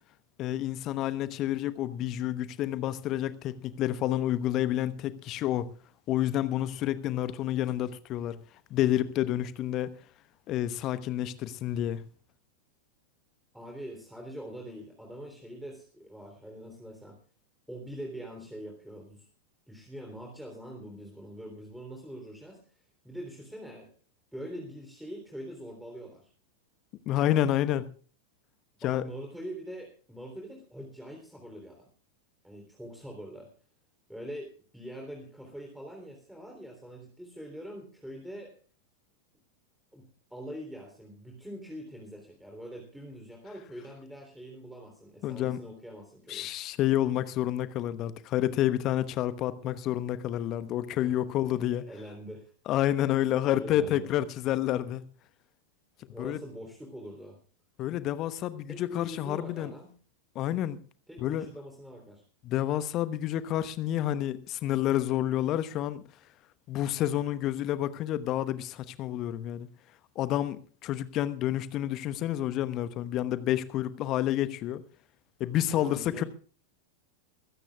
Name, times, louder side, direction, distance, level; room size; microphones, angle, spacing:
voice 1, 0.4-5.7 6.1-8.4 8.7-9.9 10.5-12.0 27.1-27.9 28.8-29.1 45.2-45.6 46.3-51.8 52.7-55.1 56.2-56.4 57.8-59.7 60.3-60.8 61.2-61.4 62.4-66.0 66.7-69.7 70.2-74.8 75.4-76.2, left 12 dB, 35° left, 1.0 m, -29 dB
voice 2, 13.5-17.2 17.7-19.3 19.7-22.8 23.0-23.9 24.3-26.3 28.7-31.9 32.4-33.5 34.1-38.5 39.9-40.0 40.3-46.5 51.0-51.2 51.6-52.5 53.3-54.1 56.1-57.4 58.7-59.9 61.1-62.2 75.7-76.3, equal, ahead, 3.6 m, -43 dB
21.5 x 16.5 x 2.4 m
figure-of-eight pair, 90°, 0 cm